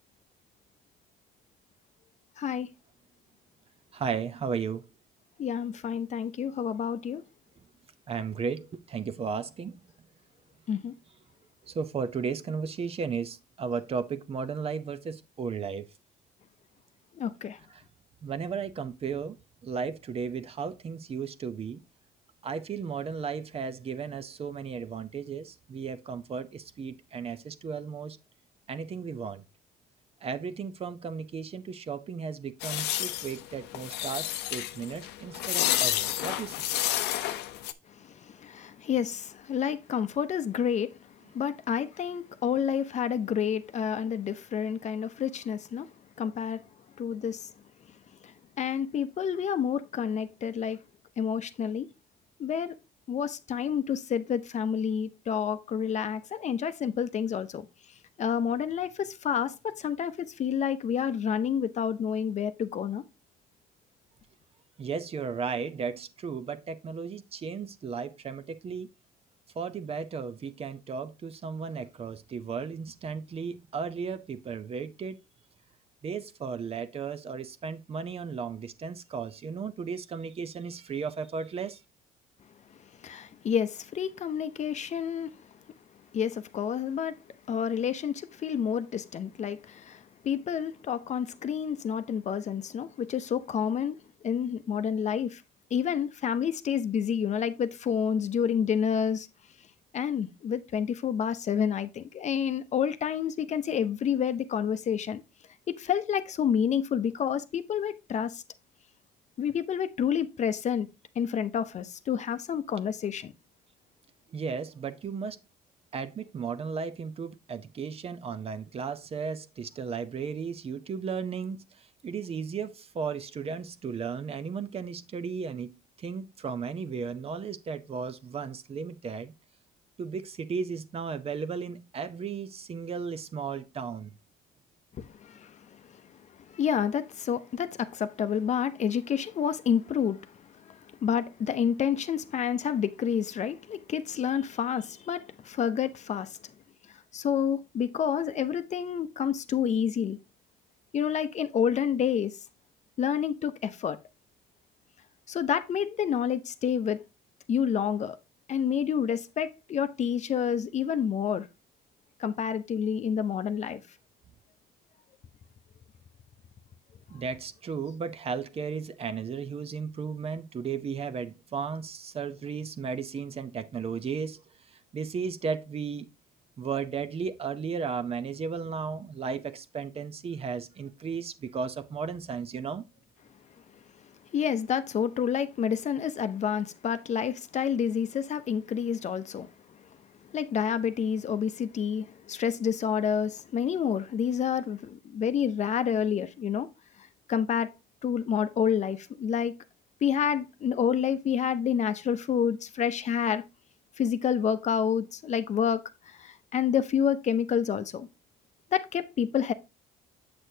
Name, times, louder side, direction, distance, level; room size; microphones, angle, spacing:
voice 1, 2.4-2.7 5.4-7.2 10.7-10.9 17.2-17.6 38.0-40.9 41.3-45.9 46.2-46.6 47.0-47.4 48.6-50.8 51.2-51.9 52.4-52.8 53.1-57.6 58.2-63.0 83.0-85.3 86.1-87.1 87.5-94.0 94.2-95.4 95.7-99.3 99.9-105.2 105.7-108.4 109.4-110.9 111.2-113.3 135.0-135.6 136.5-140.2 141.0-146.4 147.1-150.2 150.9-152.3 153.0-154.0 155.3-157.0 157.5-158.2 158.5-161.5 162.2-163.8 184.3-189.5 190.3-196.7 197.3-197.7 198.0-199.5 200.0-203.4 204.0-208.1 208.7-209.5, left 8 dB, 45° left, 0.7 m, -29 dB
voice 2, 3.9-4.8 8.1-9.8 11.6-15.8 17.7-17.8 18.2-19.4 19.6-21.8 22.4-28.2 28.7-29.4 30.2-36.6 64.8-68.9 69.6-75.2 76.0-81.8 114.3-115.4 115.9-129.3 130.0-134.2 167.1-174.4 174.7-176.1 176.6-182.8, right 6 dB, 35° right, 0.6 m, -35 dB
sound 1, 32.6-37.7, left 14 dB, 85° left, 0.6 m, -30 dB
7.7 x 6.4 x 2.7 m
cardioid pair, 110°, 17 cm